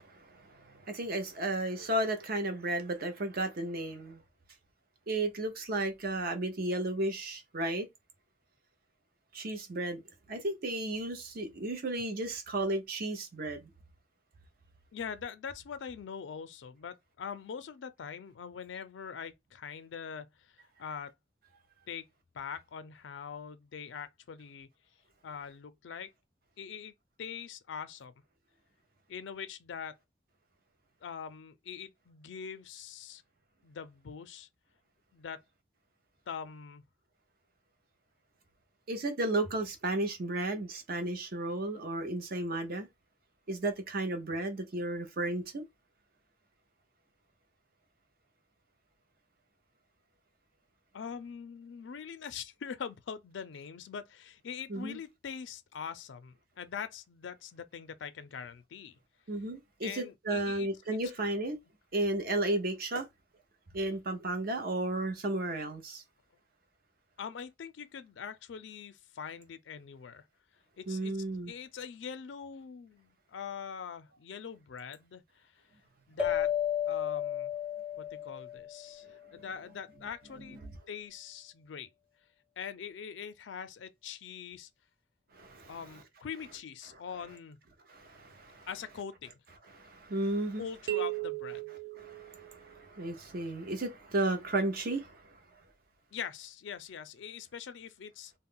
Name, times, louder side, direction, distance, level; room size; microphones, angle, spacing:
voice 1, 0.0-4.2 5.1-7.9 9.3-10.0 10.3-13.7 38.9-42.9 43.5-45.6 54.7-55.0 59.3-61.6 61.9-63.1 63.7-66.0 70.9-71.5 85.3-85.8 87.9-88.7 89.7-90.7 92.0-95.4, right 2 dB, 55° right, 0.7 m, -33 dB
voice 2, 14.9-21.1 21.9-22.1 22.3-24.7 25.2-26.1 26.6-26.9 27.2-28.1 29.1-30.0 31.0-33.2 33.6-34.5 35.1-35.4 36.3-36.8 50.9-59.0 59.8-61.0 67.2-70.2 70.8-71.1 71.5-75.5 76.1-76.5 76.9-77.5 78.0-80.6 80.9-81.9 82.6-84.7 85.7-87.6 88.6-89.4 90.6-91.7 96.1-98.3, left 7 dB, 85° left, 0.4 m, -43 dB
sound 1, 76.2-79.2, left 9 dB, 5° right, 0.6 m, -33 dB
sound 2, 90.9-92.8, right 21 dB, 90° right, 0.3 m, -36 dB
2.3 x 2.0 x 3.6 m
head